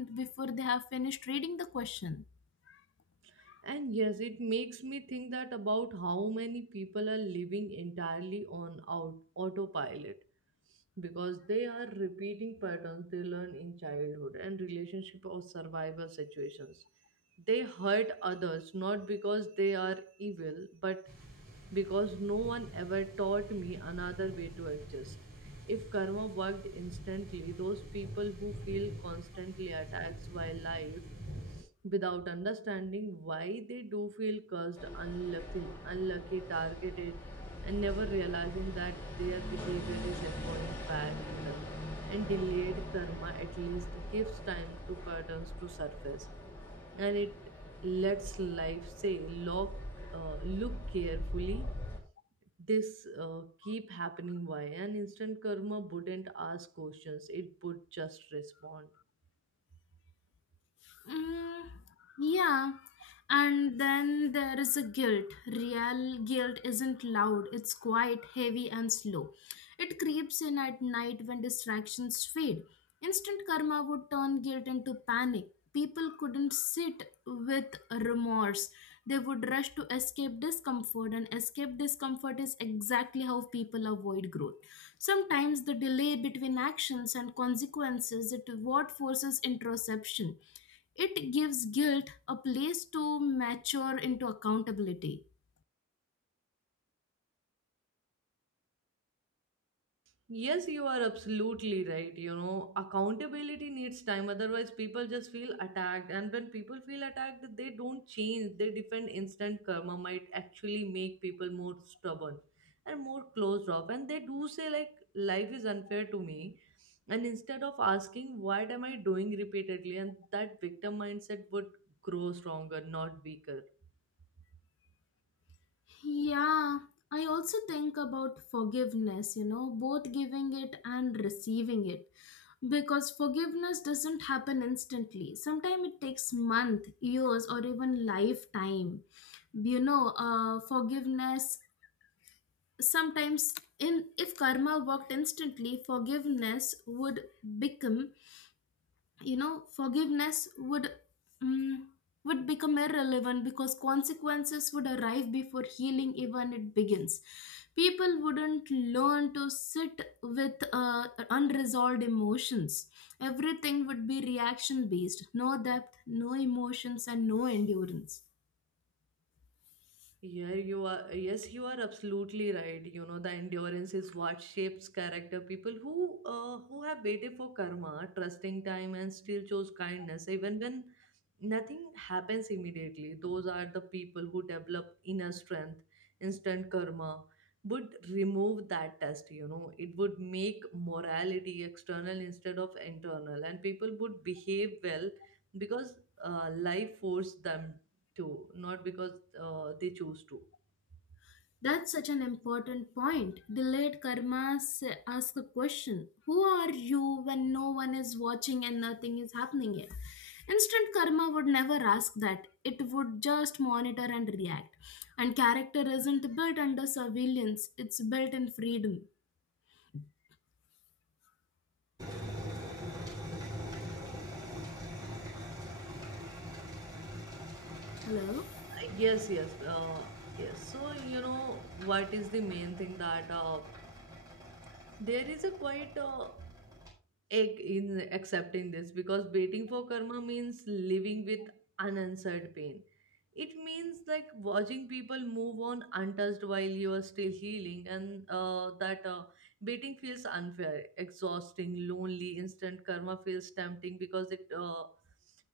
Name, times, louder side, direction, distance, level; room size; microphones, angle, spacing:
voice 1, 0.0-2.2 2.7-2.8 61.1-61.8 62.1-72.6 73.0-75.5 75.7-90.4 91.0-95.2 126.0-141.6 142.8-143.5 143.8-148.5 149.2-151.0 151.4-151.9 152.2-168.2 201.6-219.1 219.9-220.1 228.1-228.5, left 6 dB, 60° left, 0.4 m, -33 dB
voice 2, 3.6-10.2 11.0-16.8 17.5-21.1 21.7-25.1 25.7-31.0 31.8-37.2 37.6-41.7 42.1-46.3 46.9-47.4 47.8-51.7 52.7-58.9 100.3-112.4 112.9-116.6 117.1-121.7 122.0-123.7 170.2-180.9 181.4-185.8 186.2-187.3 187.6-195.1 195.5-197.8 198.2-200.4 228.7-233.8 235.0-236.4 237.3-242.8 243.4-254.9, right 3 dB, 70° right, 0.8 m, -36 dB
sound 1, 21.1-31.6, right 1 dB, 50° right, 6.8 m, -47 dB
sound 2, 34.8-52.0, left 1 dB, 10° left, 3.1 m, -42 dB
sound 3, 222.0-236.9, equal, 20° right, 4.4 m, -44 dB
11.5 x 8.7 x 3.4 m
head